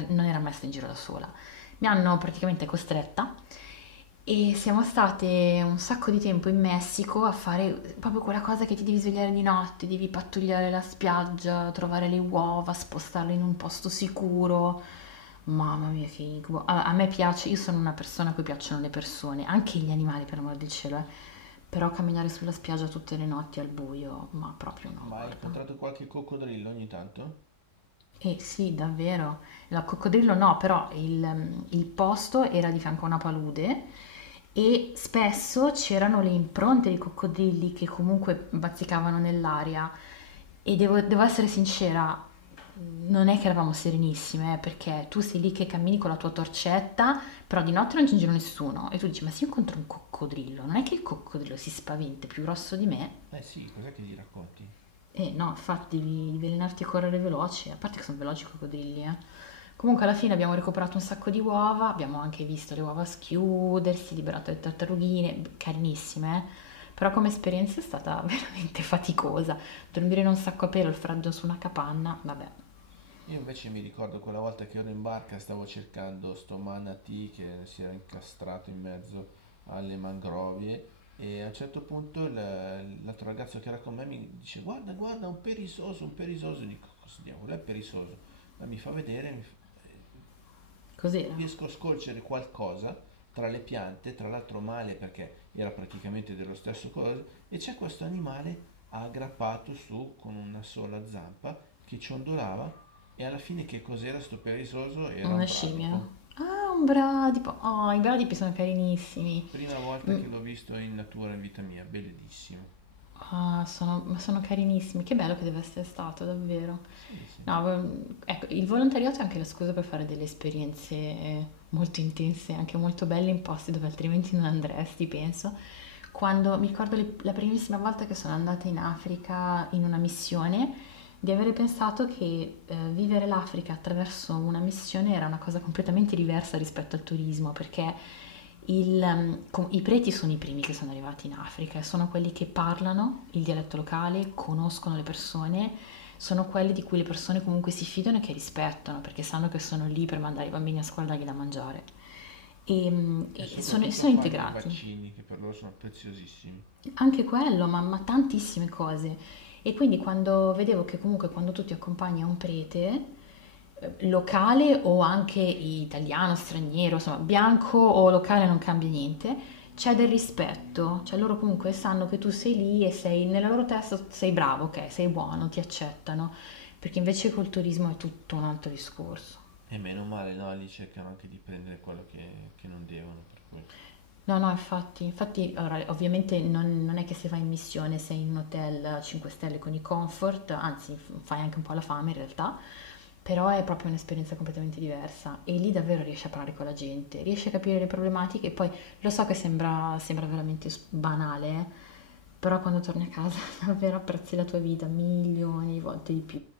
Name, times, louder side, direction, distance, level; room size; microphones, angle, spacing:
voice 1, 0.0-3.9 4.3-25.6 28.2-40.3 40.7-42.2 42.6-53.1 55.1-72.5 91.0-91.5 105.2-106.1 106.4-110.3 113.2-117.2 117.5-152.4 152.7-154.8 156.8-163.1 163.8-179.3 183.7-183.9 184.3-193.0 193.3-202.0 202.4-206.4, left 8 dB, 80° left, 1.3 m, -28 dB
voice 2, 25.0-27.4 53.3-54.7 72.9-89.5 89.8-90.3 91.3-93.1 93.4-102.8 103.2-106.1 109.5-112.7 116.9-117.5 153.4-156.6 179.7-183.7, right 2 dB, 25° right, 0.6 m, -38 dB
14.5 x 5.0 x 3.3 m
omnidirectional pair, 1.3 m